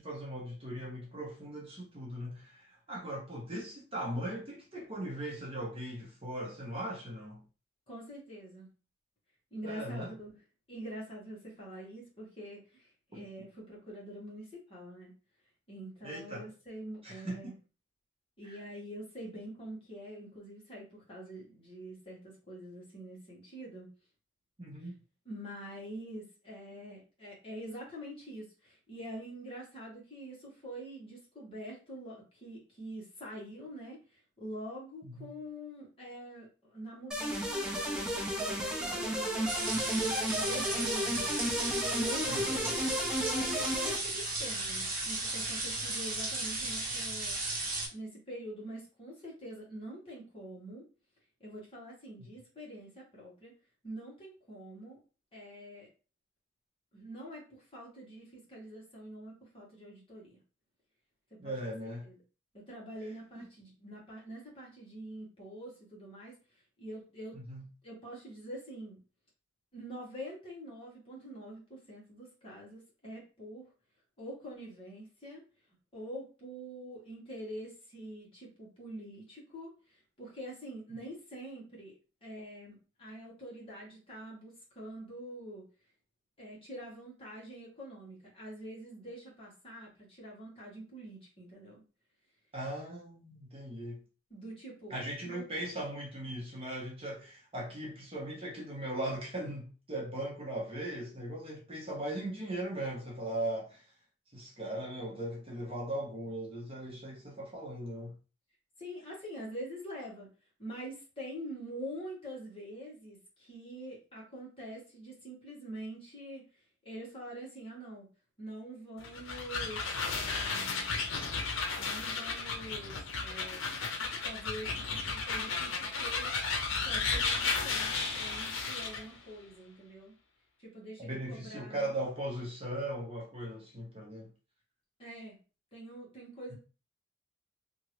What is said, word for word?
fazer uma auditoria muito profunda disso tudo, né? Agora, pô, desse tamanho tem que ter conivência de alguém de fora, você não acha, não? Com certeza. É, Engraçado, né? engraçado você falar isso, porque é, fui procuradora municipal, né? Então eu Eita. sei, é, e aí eu sei bem como que é, eu inclusive saí por causa de certas coisas assim nesse sentido. Uhum. Mas é, é, é exatamente isso. E é engraçado que isso foi descoberto, lo- que, que saiu, né? Logo com é, na mudança isso tem acontecido exatamente nessa, nesse período, mas com certeza não tem como. Eu vou te falar assim, de experiência própria, não tem como. é, não é por falta de fiscalização e não é por falta de auditoria. Você pode ter É, né? certeza. Eu trabalhei na parte de- na, par- nessa parte de imposto e tudo mais, e eu, eu, Uhum. eu posso te dizer assim, noventa e nove vírgula nove por cento dos casos é por ou conivência ou por interesse tipo político, porque assim, nem sempre é, a autoridade está buscando é, tirar vantagem econômica. Às vezes deixa passar para tirar vantagem política, entendeu? Ah, entendi. Do A tipo, gente não não. pensa muito nisso, né? A gente aqui, principalmente aqui do meu lado, que é, é banco na veia, esse negócio, a gente pensa mais em dinheiro mesmo. Você fala, ah, esses caras, meu, devem ter levado algum. E às vezes é isso aí que você está falando, né? Sim, assim, às vezes leva, mas tem muitas vezes que acontece de simplesmente eles falarem assim: ah, não, não vamos, é, não vamos é, fazer esse tipo de coisa aqui porque pode beneficiar na frente alguma coisa, entendeu? Tipo, deixa de Beneficia o cara cobrar. da oposição, alguma coisa assim, para dentro. É, tem, o- tem coisa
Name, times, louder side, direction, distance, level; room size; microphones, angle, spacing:
voice 1, 0.0-7.4 9.6-10.1 13.1-13.2 16.0-16.5 17.0-17.6 18.4-18.6 24.6-25.0 35.0-35.3 42.3-42.5 61.4-62.1 63.3-63.5 67.3-67.7 92.5-94.0 94.9-103.8 104.3-108.2 131.0-134.3, right 1 dB, 30° right, 0.8 m, -39 dB
voice 2, 7.9-8.7 9.5-10.3 10.7-15.1 15.7-17.5 18.4-23.9 25.2-39.4 40.0-41.4 41.9-42.8 43.2-47.4 47.9-50.8 51.4-53.5 53.8-55.0 55.3-55.9 56.9-60.4 61.4-61.7 62.0-62.1 62.5-66.3 66.8-67.4 67.8-69.0 69.7-73.7 74.2-75.4 75.9-82.0 82.2-85.7 86.4-91.8 94.3-94.9 95.2-95.5 108.8-110.3 110.6-116.4 116.8-118.1 118.4-120.8 121.8-123.7 124.2-126.5 126.8-130.1 130.6-131.9 135.0-135.4 135.7-136.6, right 1 dB, 30° left, 1.4 m, -45 dB
sound 1, 37.1-44.0, equal, 5° right, 0.5 m, -33 dB
sound 2, 39.5-47.9, right 2 dB, 45° right, 1.2 m, -35 dB
sound 3, 119.0-129.1, left 4 dB, 80° left, 0.6 m, -34 dB
2.9 x 2.6 x 3.0 m
head